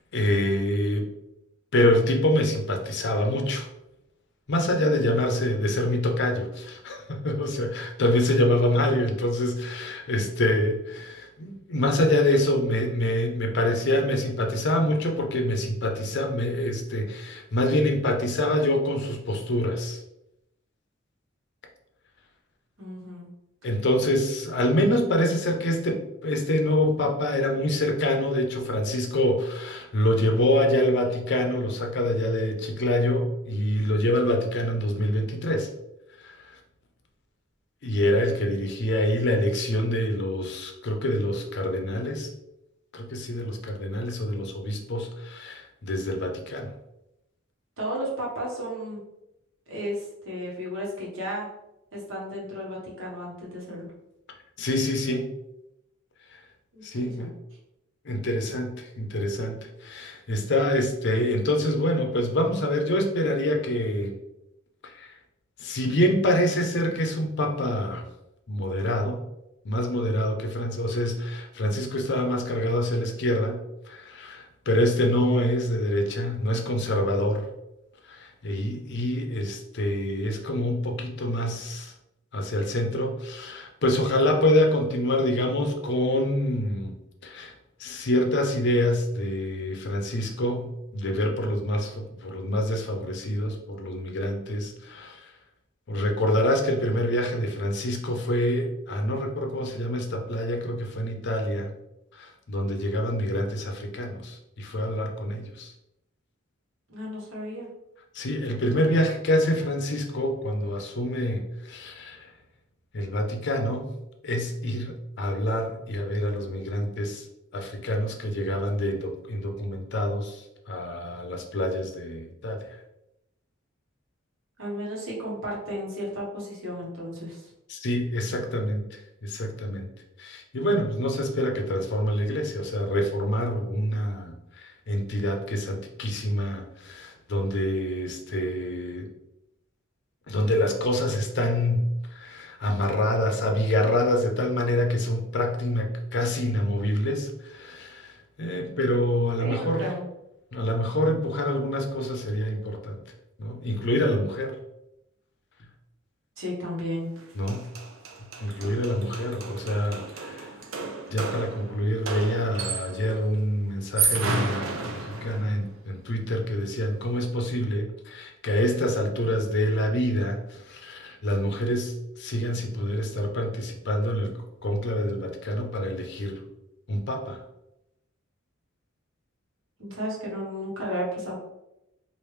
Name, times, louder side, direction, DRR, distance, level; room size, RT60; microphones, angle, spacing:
voice 1, 0.1-1.1 1.7-3.7 4.5-20.0 23.6-35.7 36.2-36.4 37.8-42.3 42.9-46.7 54.6-55.3 56.3-56.4 56.8-57.3 58.0-64.2 64.8-65.2 65.6-68.0 68.5-69.2 69.6-77.5 78.0-81.9 82.3-86.9 87.2-87.5 87.8-95.3 95.9-101.7 102.1-105.7 108.1-112.3 112.9-113.9 114.2-117.3 117.5-122.6 127.7-129.9 130.2-139.1 140.3-149.9 150.5-153.0 153.4-154.5 157.3-157.7 158.4-160.5 161.1-174.3 174.6-176.4 176.9-177.4, left 1 dB, 60° left, 3 dB, 0.6 m, -26 dB
voice 2, 22.8-23.3 47.8-49.0 49.7-51.5 51.9-53.9 56.7-57.3 106.9-107.7 124.6-127.5 149.4-150.0 156.4-157.1 158.5-158.6 179.8-181.4, equal, 70° right, -4 dB, 1.2 m, -33 dB
sound 1, 157.2-157.3 157.5-163.1 163.8-165.6, right 3 dB, 85° right, 0.5 m, -31 dB
3.2 x 2.5 x 3.2 m, 0.87 s
head